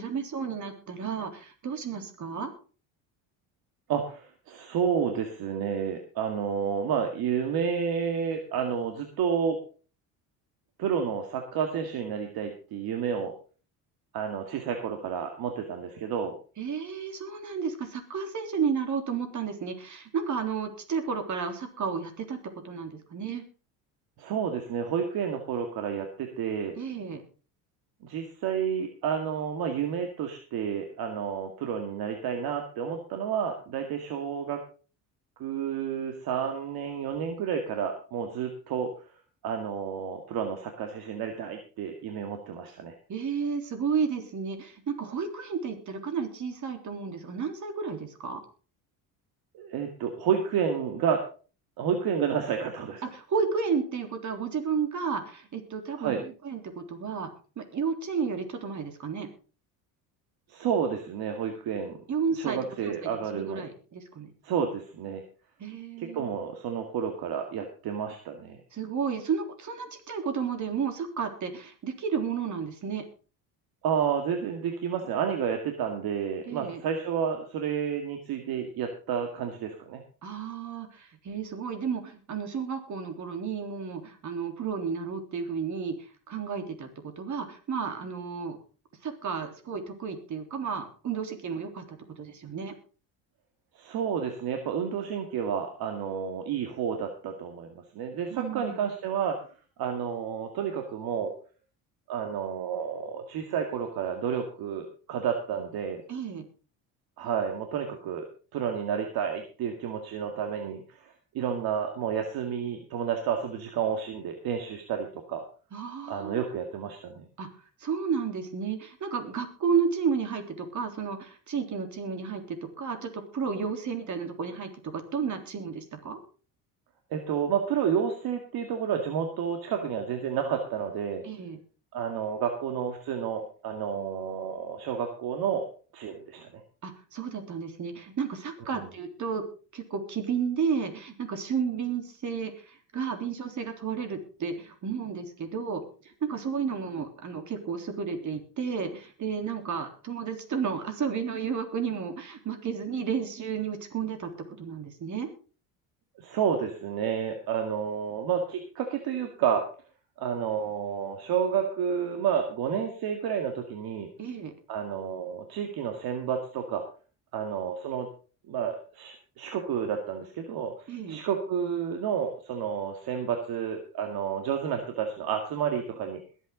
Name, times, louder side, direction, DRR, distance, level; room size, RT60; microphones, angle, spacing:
voice 1, 0.0-2.5 16.6-22.4 22.6-23.5 26.8-27.2 43.1-48.4 53.0-57.3 57.6-59.3 62.1-62.9 63.3-64.3 65.6-66.3 68.7-73.0 76.5-76.8 80.2-86.0 86.3-88.6 89.0-92.7 98.3-98.8 106.1-106.5 115.7-116.4 117.4-117.5 117.8-126.2 131.2-131.6 136.8-139.4 139.7-154.3 154.6-155.3 164.2-164.5 170.9-171.2, right 6 dB, 45° right, 6 dB, 3.6 m, -32 dB
voice 2, 3.9-9.6 10.8-13.3 14.1-16.3 24.2-26.7 28.0-34.6 35.4-38.9 39.4-43.0 49.5-51.2 51.8-53.0 55.9-56.2 60.5-62.0 62.3-63.6 64.4-65.2 66.0-68.6 73.8-80.0 93.8-99.4 99.8-101.3 102.1-106.0 107.2-108.3 108.5-115.4 116.1-117.3 127.1-131.2 131.9-135.7 135.9-136.6 138.7-138.9 156.2-159.6 160.2-164.1 164.7-166.8 167.3-168.1 168.5-176.2, right 7 dB, 60° right, 4 dB, 2.1 m, -30 dB
22.0 x 8.4 x 3.8 m, 0.36 s
supercardioid pair, 95°, 40 cm